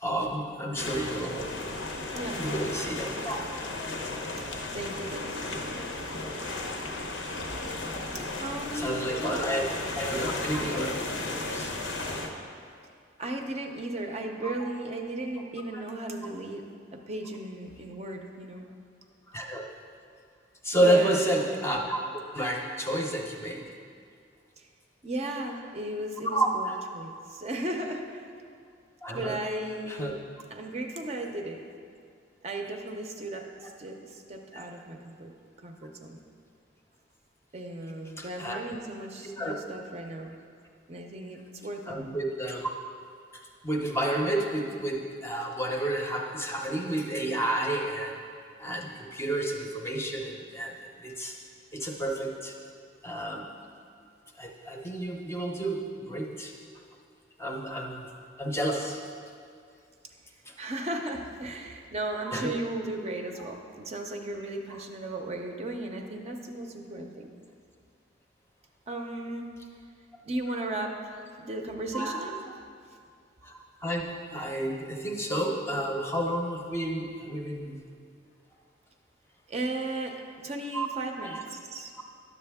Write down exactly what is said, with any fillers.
Um, I'm sure you will Yeah. you will see that. Yeah. Thank you. Sounds Um, like fun. I I don't know anymore. I didn't either. I barely, I didn't even know how to delete a page in, in Word, you know? So that was Yeah. an uh, smart choice that you made. Yeah, it was it was a bold choice. But I I'm grateful that I did it. I definitely stood up, st- stepped out of my comfort comfort zone. Um, but I'm learning so much new stuff right now, and I think it's worth it. Um, with uh, with environment, with with uh, whatever that hap- is happening with A I and, and computers and information, and, and it's it's a perfect. Um, I, I think you you will do great. I'm I'm I'm jealous. No, I'm sure you will do great as well. It sounds like you're really passionate about what you're doing, and I think that's the most important thing. Um, do you want to wrap the conversation up? I I, I think so. Uh, how long have we have we been? Uh, twenty-five minutes.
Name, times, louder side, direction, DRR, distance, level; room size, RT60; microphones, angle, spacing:
voice 1, 0.0-1.6 2.4-3.7 8.7-9.7 10.0-11.8 14.4-14.5 15.7-15.8 19.3-19.7 20.6-22.0 22.3-23.7 26.2-26.8 29.0-29.4 29.9-30.2 34.5-34.7 38.2-38.6 39.2-39.6 41.9-42.9 43.3-48.3 48.6-51.4 51.7-52.6 53.0-53.6 54.4-56.5 57.4-59.2 60.5-60.6 62.3-62.5 71.9-72.5 73.4-77.9 80.7-80.9 81.2-81.4, right 1 dB, 15° left, 1 dB, 0.6 m, -31 dB
sound 1, 0.8-12.3, left 2 dB, 85° left, 0.8 m, -34 dB
voice 2, 4.7-5.5 6.6-6.7 8.4-9.4 13.2-16.6 16.9-18.7 20.8-21.3 24.6-24.7 25.0-28.3 29.1-30.2 30.5-31.6 32.4-36.2 37.5-40.3 40.9-42.0 60.6-67.3 68.9-69.5 70.2-72.4 79.5-81.9, right 1 dB, 35° right, 3 dB, 0.5 m, -36 dB
10.5 x 7.2 x 3.5 m, 2.2 s
head